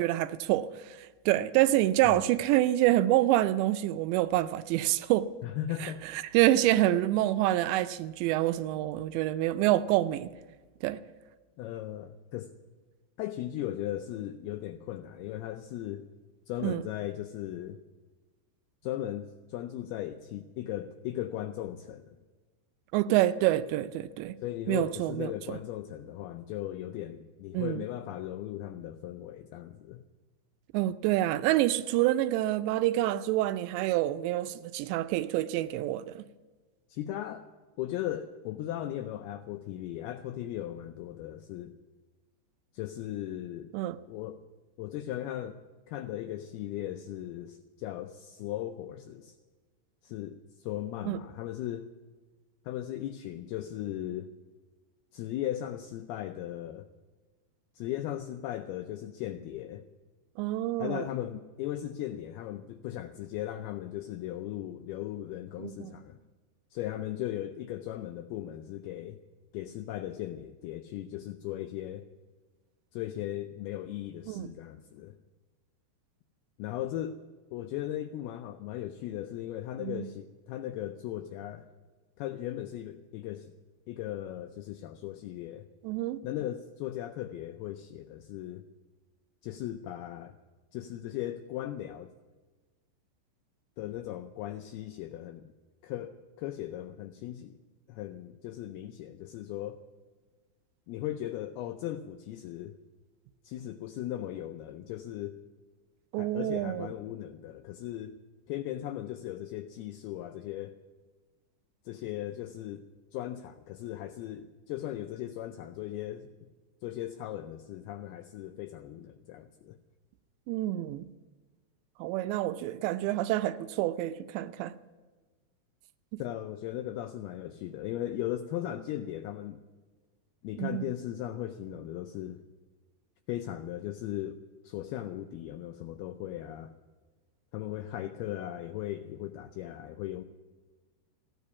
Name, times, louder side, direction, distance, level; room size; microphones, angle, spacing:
voice 1, 0.0-5.3 5.8-10.3 10.8-11.0 16.6-16.8 22.9-24.3 24.7-25.6 27.5-27.8 30.7-36.3 43.7-44.0 51.1-51.2 60.4-61.0 65.6-65.9 74.3-74.5 79.8-80.1 85.8-86.2 106.1-106.9 120.5-121.0 122.0-124.7 126.1-126.2 130.6-130.8, right 15 dB, 85° right, 2.8 m, -27 dB
voice 2, 5.4-6.1 11.6-12.5 13.2-16.1 16.5-17.8 18.8-22.2 24.4-30.0 36.9-37.5 37.8-41.7 42.7-43.7 44.1-44.4 44.8-45.6 45.9-49.4 50.0-51.9 52.7-54.3 55.1-56.9 57.8-59.8 60.8-66.2 66.7-69.2 69.5-72.1 72.9-75.1 76.6-77.2 77.5-81.7 82.2-83.5 83.9-85.7 86.2-88.6 89.4-90.4 90.7-92.1 93.8-95.4 95.8-97.6 97.9-99.8 100.9-102.8 103.4-105.4 106.2-108.1 108.5-110.8 111.9-112.9 113.1-116.5 116.8-119.8 126.2-129.6 130.4-132.4 133.3-134.4 134.6-136.7 137.5-140.2, left 12 dB, 85° left, 2.2 m, -37 dB
15.5 x 10.0 x 8.3 m
omnidirectional pair, 5.2 m